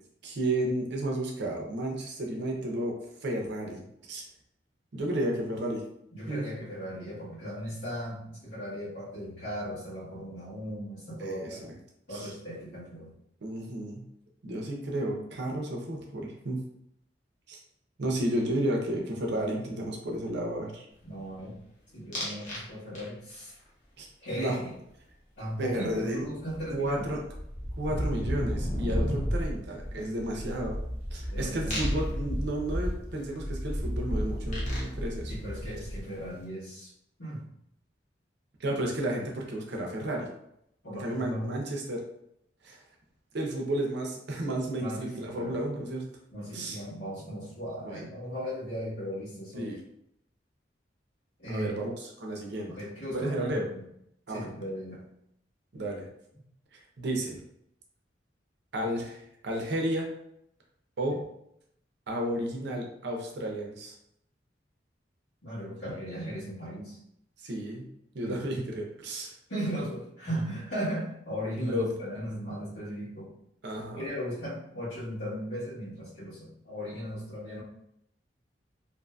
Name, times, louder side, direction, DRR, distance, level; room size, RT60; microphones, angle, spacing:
voice 1, 0.2-2.9 3.2-4.2 4.9-5.8 6.3-6.5 11.2-11.7 12.1-12.3 13.4-14.0 14.4-16.6 17.5-17.6 18.0-20.9 24.0-24.1 24.3-24.6 25.6-26.2 26.7-27.2 27.8-30.8 31.1-35.3 38.6-40.3 41.0-42.0 42.6-42.8 43.3-46.1 46.5-46.8 47.8-48.0 49.5-49.8 51.5-51.9 52.2-52.7 53.1-53.7 54.3-54.5 55.7-56.1 57.0-57.4 58.7-60.1 61.0-61.2 62.1-63.9 67.4-67.9 68.1-69.3 71.6-71.9 73.6-74.1, right 1 dB, 65° right, 0 dB, 0.6 m, -32 dB
voice 2, 6.1-11.6 12.1-13.1 21.0-21.6 21.9-23.5 24.2-24.7 25.4-27.1 31.3-31.9 35.3-36.9 37.2-37.4 40.8-41.6 44.8-45.6 46.3-49.7 51.4-51.8 52.7-53.8 54.3-55.0 65.4-67.0 68.2-68.4 69.5-73.3 73.8-77.6, equal, 80° left, -12 dB, 1.2 m, -37 dB
sound 1, 22.1-22.6 22.9-23.4 25.9-26.0 26.2-36.2, equal, 40° left, 0.8 m, -32 dB
2.6 x 2.5 x 2.3 m, 0.76 s
head